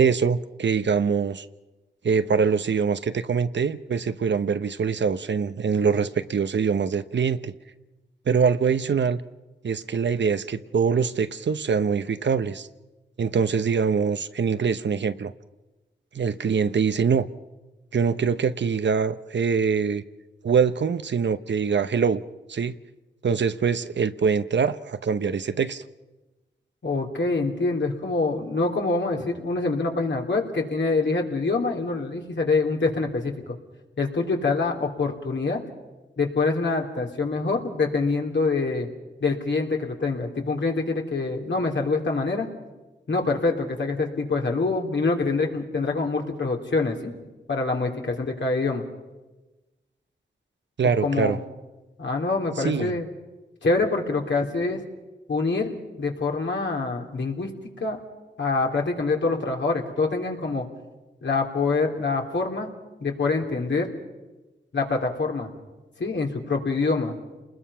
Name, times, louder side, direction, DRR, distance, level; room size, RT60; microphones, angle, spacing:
voice 1, 0.0-1.5 2.0-7.5 8.3-9.2 9.6-12.7 13.2-15.3 16.1-17.3 17.9-20.0 20.4-22.2 22.5-22.7 23.2-25.8 50.8-51.4 52.6-52.9, right 6 dB, 70° right, 12 dB, 0.9 m, -23 dB
voice 2, 26.8-33.5 34.0-35.6 36.2-38.9 39.2-42.5 43.1-47.1 47.5-48.9 51.0-51.4 52.0-53.1 53.6-54.8 55.3-57.5 57.8-58.0 58.4-60.6 61.2-62.7 63.0-63.9 64.7-65.5 66.0-67.2, left 3 dB, 70° left, 1 dB, 3.5 m, -25 dB
30.0 x 20.5 x 5.7 m, 1.1 s
cardioid pair, 40°, 19 cm